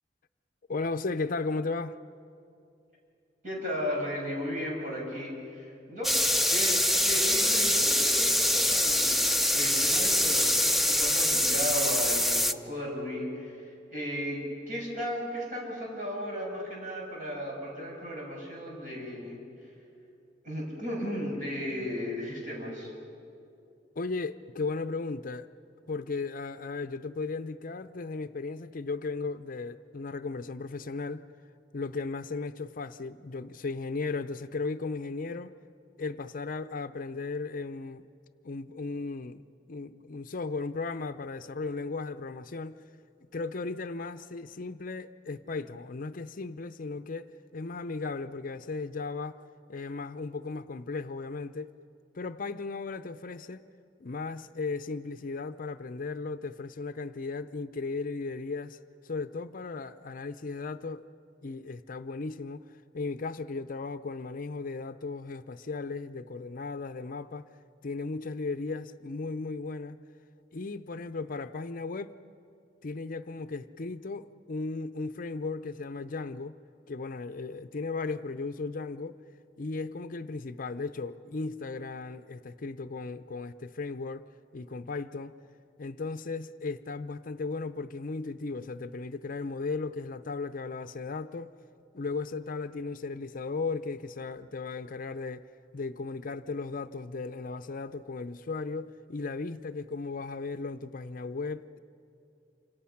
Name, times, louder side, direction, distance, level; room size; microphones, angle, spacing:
voice 1, 0.7-2.0 24.0-25.5 25.9-31.3 31.7-35.5 36.0-38.0 38.4-39.4 39.7-42.8 43.3-49.4 49.7-51.7 52.1-53.6 54.0-58.8 59.0-61.1 61.4-62.6 62.9-67.5 67.8-70.0 70.5-72.1 72.8-76.6 76.9-79.2 79.6-84.2 84.5-85.3 85.8-91.5 91.9-95.5 95.7-101.8, left 3 dB, 50° left, 0.6 m, -36 dB
voice 2, 3.4-6.1 6.5-19.4 20.4-22.9, equal, 45° right, 7.7 m, -35 dB
sound 1, 6.0-12.5, left 1 dB, ahead, 0.5 m, -24 dB
28.0 x 26.5 x 5.9 m
head